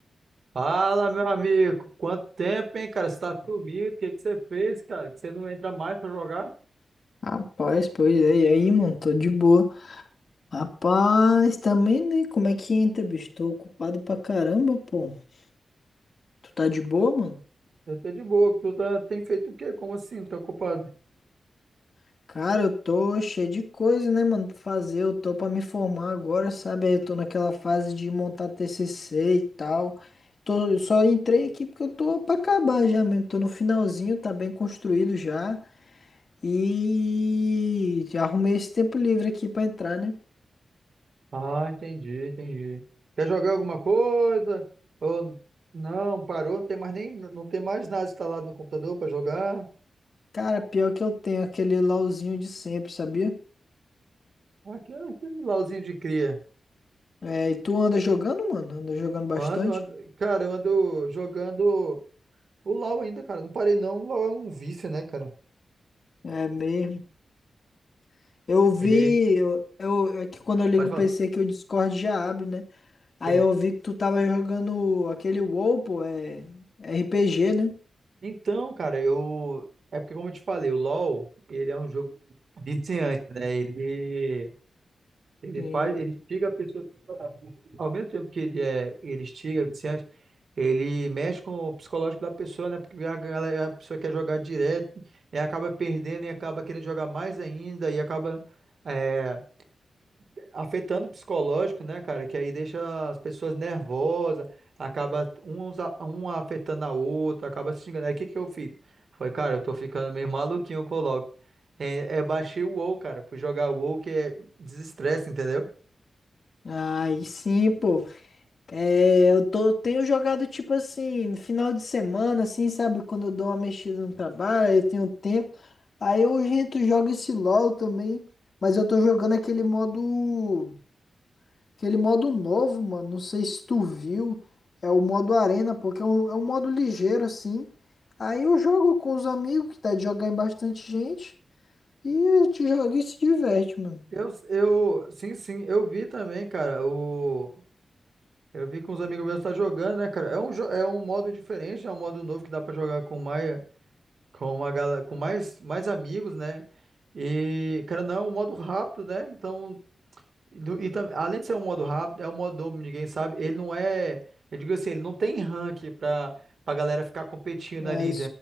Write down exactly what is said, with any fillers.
Fala, meu amigo. Quanto tempo, hein, cara? Você tá sumido? O que que você fez, cara? Que você não entra mais pra jogar? Rapaz, pois é, e aí, mano, tô de boa. Rapaz, também, né? Como é que entra, bicho? Tô ocupado pra caramba, pô. Tu tá de boa, mano? Eu tô de boa. Tu tá, tem feito o quê? Como assim? Tá ocupado? Cara, eu tô cheio de coisa, né, mano, pra fazer. Eu tô pra me formar agora, sabe? Aí eu tô naquela fase de montar T C C e tal. Tô, eu só entrei aqui porque eu tô pra acabar já mesmo. Tô no finalzinho, tá bem construído já. E já arrumei esse tempo livre aqui pra entrar, né? Ah, entendi, entendi. Quer jogar alguma coisa? Ou não, parou, não tem mais nem, não tem mais nada instalado no computador pra jogar? Cara, pior que eu tenho aquele LOLzinho de sempre, sabia? Aqui é aquele LOLzinho de cria. É, e tu anda jogando, mano? Anda jogando Ando, bastante? ando- cara, eu ando jogando o LoL ainda, cara. Não parei não. O LoL é um vício, né, cara? É mesmo. Eu E vi, eu, eu, é que quando eu ligo pode o falar. P C que o Discord já abre, né? Aí eu vi que tu tava jogando aquele WoW, pô, é R P G, né? Então, cara, eu. É porque, como eu te falei, o LoL, ele é um jogo viciante, né? Ele, ele faz, Sim. ele instiga a pessoa. Ao mesmo tempo que ele, é, ele instiga, viciante, ele mexe com o psicológico da pessoa, né? Porque a galera, a pessoa quer jogar direto, e acaba perdendo, e acaba querendo jogar mais ainda, e acaba é, afetando o psicológico, né, cara? Que aí deixa as pessoas nervosas, acaba uns, a- um afetando a outra, acaba se xingando. Aí o que que eu fiz? Foi, cara, eu tô ficando meio maluquinho, eu coloco. É, é, baixei o WoW, cara. Fui jogar o WoW que é desestresse, entendeu? Aí sim, pô. É, eu tô, tenho jogado tipo assim, no final de semana, assim, sabe? Quando eu dou uma mexida no trabalho, eu tenho tempo. Aí eu entro e jogo esse LOL também. Mas eu tô jogando aquele modo. Aquele modo novo, mano, não sei se tu viu, é o modo arena, porque é um, é um modo ligeiro assim. Aí eu jogo com os amigos, que tá de jogar em bastante gente, e a gente joga e se diverte, mano. Eu, eu, sim, sim, eu vi também, cara, o, eu vi que uns amigos meus tá jogando, né, cara? É um, jo- é um modo diferente, é um modo novo que dá pra jogar com mais, com uma galera, com mais, mais amigos, né? E, cara, não é um modo rápido, né? Então, do- e, tam- além de ser um modo rápido, é um modo novo, ninguém sabe. Ele não é, eu digo assim, ele não tem rank pra, pra galera ficar competindo ali, Mas né?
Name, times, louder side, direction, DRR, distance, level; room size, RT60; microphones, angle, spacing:
voice 1, 0.5-6.5 17.9-20.9 41.3-42.8 43.2-44.6 45.0-45.4 45.7-49.7 54.6-56.4 59.3-62.0 62.6-65.3 68.8-69.1 70.8-71.0 73.3-73.4 78.2-79.6 79.9-82.1 82.6-84.5 85.4-90.0 90.6-94.8 95.3-98.4 98.8-99.4 100.4-104.4 104.8-108.7 109.2-111.2 111.8-115.7 144.1-147.5 148.5-153.6 154.3-156.6 157.1-159.8 160.5-164.2 164.5-166.3 166.7-168.3, right 3 dB, 60° right, 6 dB, 3.9 m, -29 dB
voice 2, 7.2-10.0 10.5-15.1 16.6-17.3 22.3-29.9 30.5-35.6 36.4-40.1 50.3-53.4 57.2-59.7 66.2-67.0 68.5-72.6 73.2-77.8 85.6-86.0 116.6-118.2 118.7-125.5 126.0-128.2 128.6-130.7 131.8-134.4 134.8-137.6 138.2-141.3 142.0-144.0 167.8-168.3, left 4 dB, 50° left, 3 dB, 3.2 m, -24 dB
13.0 x 11.0 x 5.7 m, 0.39 s
wide cardioid pair, 95°, 0 cm